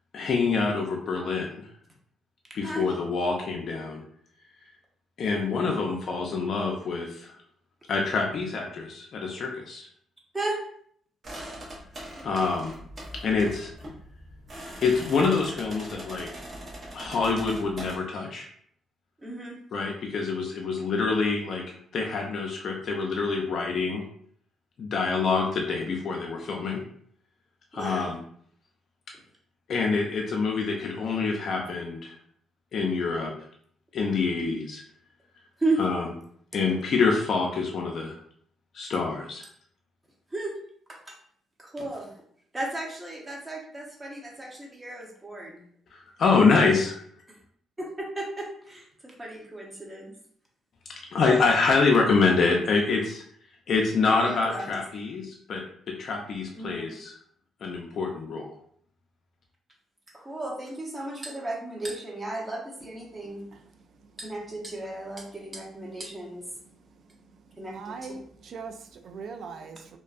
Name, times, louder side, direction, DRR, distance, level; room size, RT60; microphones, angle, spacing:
voice 1, 0.1-1.5 2.6-4.0 5.2-7.3 7.9-9.9 12.2-12.7 13.2-13.7 14.8-16.3 16.9-18.5 19.7-21.6 21.9-24.0 24.8-26.8 27.7-28.2 29.7-32.2 32.7-33.3 33.9-34.8 35.8-36.0 36.5-38.1 38.7-39.5 46.2-46.9 50.9-53.2 53.7-55.6 55.9-57.1 57.6-58.4, left 4 dB, 55° left, 0 dB, 0.4 m, -26 dB
sound 1, 11.2-18.0, right 1 dB, 40° right, 1.0 m, -41 dB
voice 2, 12.2-12.5 19.2-19.6 27.7-28.0 35.6-35.8 40.3-40.5 40.9-41.2 41.6-42.1 42.5-45.6 47.8-50.1 54.2-54.8 56.5-56.9 60.1-63.4 64.2-66.4 67.6-68.1, right 2 dB, 20° right, -2 dB, 0.8 m, -34 dB
voice 3, 67.4-70.0, right 5 dB, 60° right, 6 dB, 0.3 m, -41 dB
2.5 x 2.2 x 2.4 m, 0.63 s
cardioid pair, 90°, 0 cm